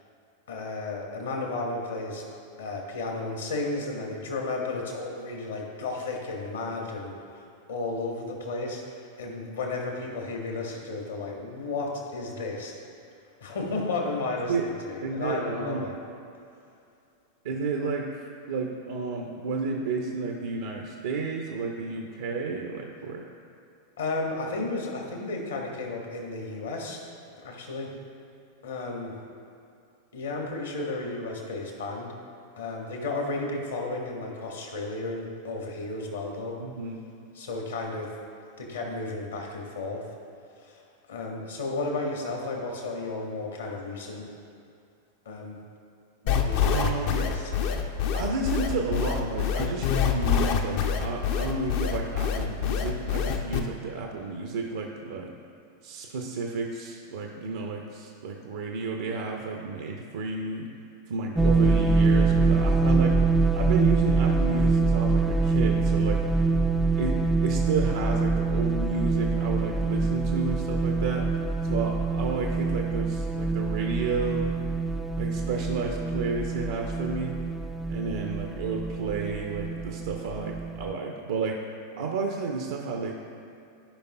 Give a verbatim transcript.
uh, a man who plays uh, piano and sings, and then the drummer, but it's all really like gothic and mad and all over the place. And whenever people hear me listen to it, they're like, what is this? What am I listening to? Is it, um, is it like, like, um, was it based in like the United States or like the U K, or like where? Um, I think it was, I think they kind of came up in the U S, actually. Um, yeah, I'm pretty sure they're a U S-based band. Um, they got a really big following in like Australia and over here as well, though. Mm-hmm. So it kind of, they kept moving back and forth. Um, so what about yourself? Like, what's all your more kind of recent? Um, I listen to a lot. Like, I just use like, I don't use like Apple Music. I just use like the Apple Music, like the specifics, like you know, like like radio they have like made for you from like over the years. Cause I feel like I've been using Apple Music since I was like a kid, so like it, it still has like the old music I would like listen to and stuff like that. So I, I would like hit like this like the radio like specialized playlist it has for me, and then like it would play like the stuff I like I like. But like I'll probably say like the stuff I like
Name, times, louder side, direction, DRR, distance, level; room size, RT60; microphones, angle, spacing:
voice 1, 0.5-2.2 2.6-7.1 7.7-12.7 13.4-15.9 24.0-27.0 27.4-27.9 28.6-29.1 30.1-32.1 32.6-36.6 37.3-38.1 38.6-40.1 40.6-40.8 41.1-44.3 45.2-45.6 46.2-47.5, left 3 dB, 70° left, 0 dB, 1.6 m, -33 dB
voice 2, 15.0-15.9 17.4-23.3 36.6-37.0 46.6-47.3 48.1-55.3 55.8-60.7 61.1-63.2 63.5-66.2 67.0-71.3 71.6-74.5 75.2-77.4 77.9-81.6 82.0-83.2, right 4 dB, 60° right, 1 dB, 0.6 m, -31 dB
sound 1, 46.3-53.6, left 8 dB, 45° left, 0.6 m, -25 dB
sound 2, 61.4-80.9, right 3 dB, ahead, 0.4 m, -25 dB
14.5 x 5.3 x 2.3 m, 2.6 s
figure-of-eight pair, 90°, 0 cm